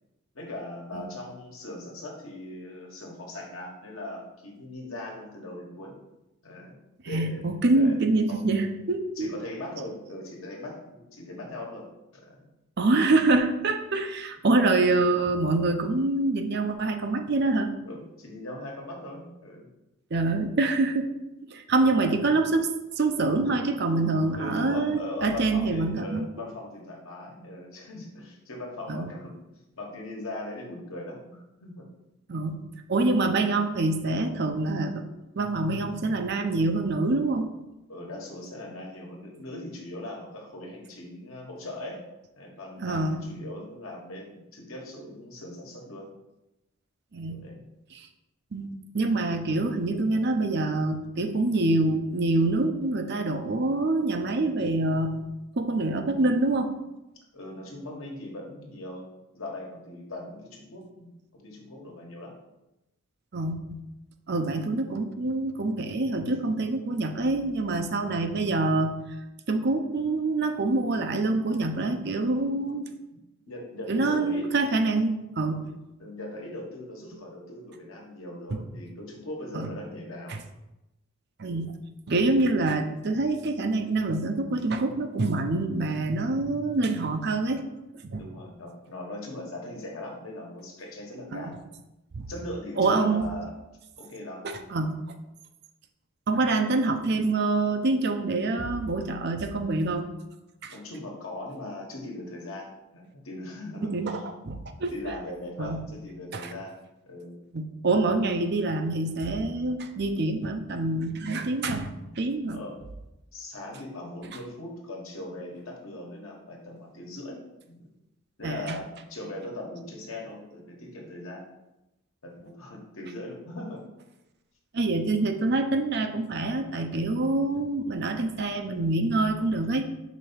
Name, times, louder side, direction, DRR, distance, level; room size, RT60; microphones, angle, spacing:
voice 1, 0.3-6.0 6.4-6.8 7.0-8.0 8.3-8.4 9.2-11.9 12.1-12.5 17.8-19.7 21.8-22.1 24.3-29.4 29.8-31.8 37.9-42.0 42.4-46.1 47.3-47.6 57.3-62.3 71.7-71.9 72.6-72.8 73.1-73.2 73.5-74.5 76.0-80.4 88.1-91.6 92.3-93.5 94.0-94.8 100.7-104.2 104.9-106.8 107.0-107.4 112.5-112.8 113.3-117.4 117.7-117.9 118.4-121.5 122.2-123.8, left 1 dB, 85° left, 0 dB, 1.4 m, -40 dB
voice 2, 7.0-9.3 12.8-17.7 20.1-21.1 21.5-22.7 23.0-26.3 28.9-29.1 32.3-32.6 32.9-35.1 35.4-37.5 42.8-43.2 47.1-47.4 47.9-48.1 48.5-55.2 55.6-56.7 63.3-63.6 64.3-68.9 69.5-72.9 73.9-75.7 78.5-78.6 79.5-79.7 80.3-80.4 81.4-81.7 82.1-87.6 88.0-88.2 91.3-91.4 92.2-92.3 92.8-93.3 94.4-95.0 96.3-100.1 100.6-100.7 103.8-105.1 105.6-105.8 106.3-106.5 107.5-111.9 112.1-112.6 118.4-118.8 124.7-129.8, right 2 dB, 50° right, 6 dB, 0.6 m, -26 dB
5.1 x 3.4 x 5.6 m, 0.96 s
head